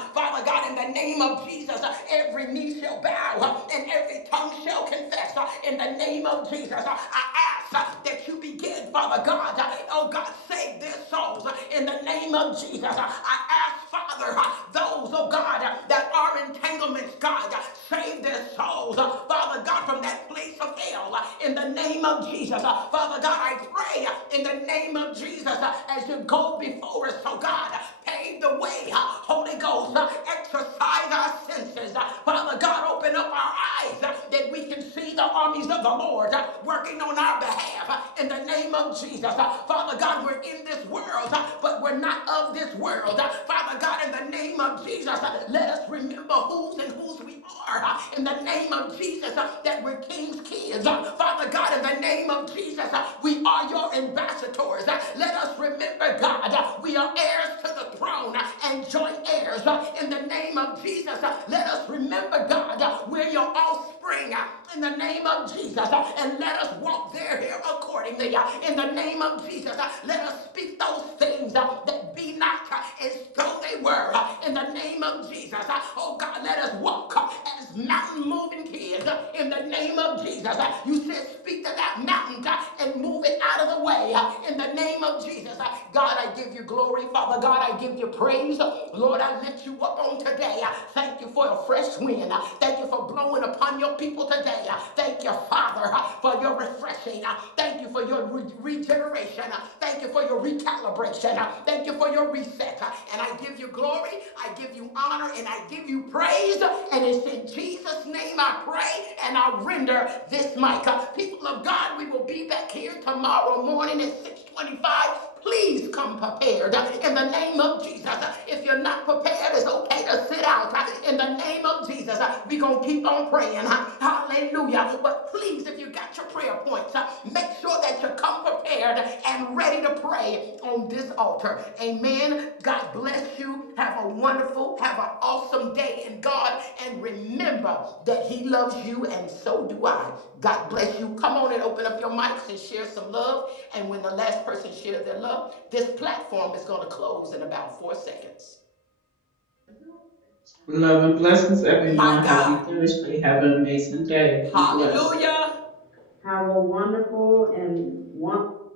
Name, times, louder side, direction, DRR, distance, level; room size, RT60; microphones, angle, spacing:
voice 1, 0.0-115.1 115.4-145.4 145.7-148.5 151.8-152.6 154.5-155.6, left 3 dB, 85° left, 4 dB, 0.4 m, -25 dB
voice 2, 150.7-155.0, right 2 dB, 30° right, -3 dB, 0.3 m, -20 dB
voice 3, 156.2-158.4, left 1 dB, 40° left, -10 dB, 1.3 m, -22 dB
2.5 x 2.0 x 2.6 m, 0.81 s
head